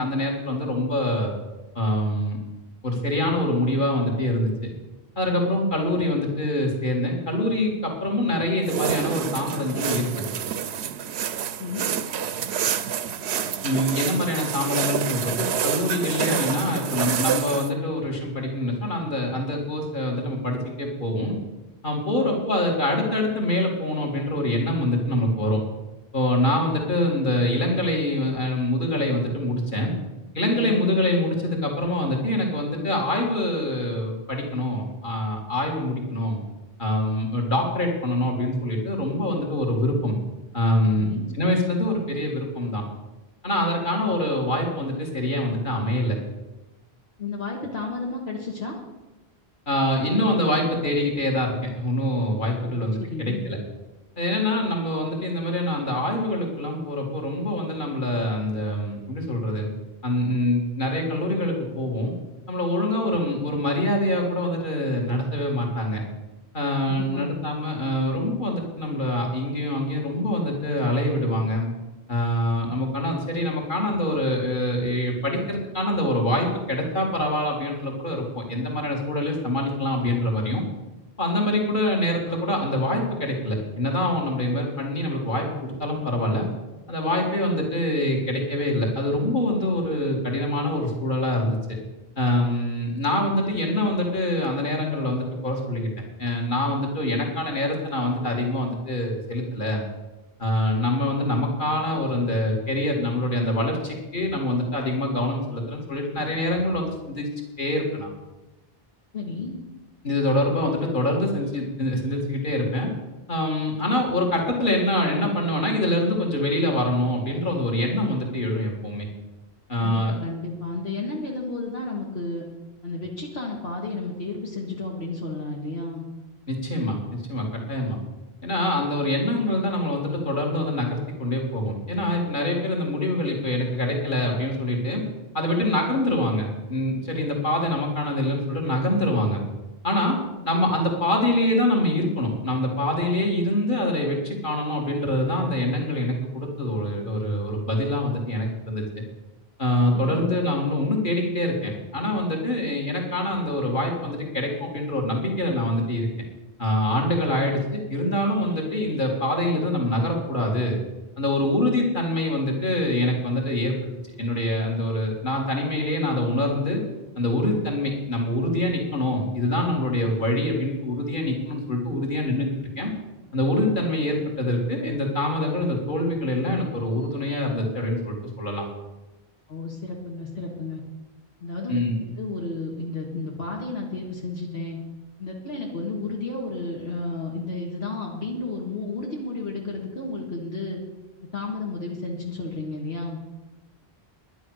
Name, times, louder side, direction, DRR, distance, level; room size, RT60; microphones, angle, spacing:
voice 1, 0.0-1.3 1.7-2.4 2.8-4.7 5.2-10.2 13.6-21.4 21.8-25.6 26.1-29.9 30.3-36.4 36.8-40.2 40.5-41.1 41.3-42.8 43.4-46.2 49.7-53.6 54.2-59.7 60.0-62.1 62.5-66.0 66.5-71.7 72.1-80.6 81.2-86.5 86.9-91.8 92.2-95.9 96.2-99.8 100.4-107.3 107.6-108.1 110.0-112.9 113.3-119.1 119.7-120.2 126.5-128.0 128.4-135.0 135.3-139.4 139.8-140.2 140.5-149.0 149.6-156.1 156.6-160.8 161.2-163.7 164.2-166.8 167.2-172.9 173.3-178.6 181.7-182.0, left 1 dB, 50° left, 0 dB, 2.6 m, -25 dB
sound 1, 8.6-17.7, right 8 dB, 85° right, 0.9 m, -28 dB
voice 2, 11.6-11.9 22.1-22.3 30.5-30.9 41.0-41.2 47.2-48.8 52.6-53.4 66.9-67.3 109.1-109.6 119.8-122.5 122.8-126.1 149.9-150.2 179.5-180.8 181.4-184.8 185.2-190.8 191.3-193.2, left 3 dB, 80° left, -2 dB, 2.2 m, -32 dB
11.0 x 10.5 x 6.4 m, 1.1 s
omnidirectional pair, 1.1 m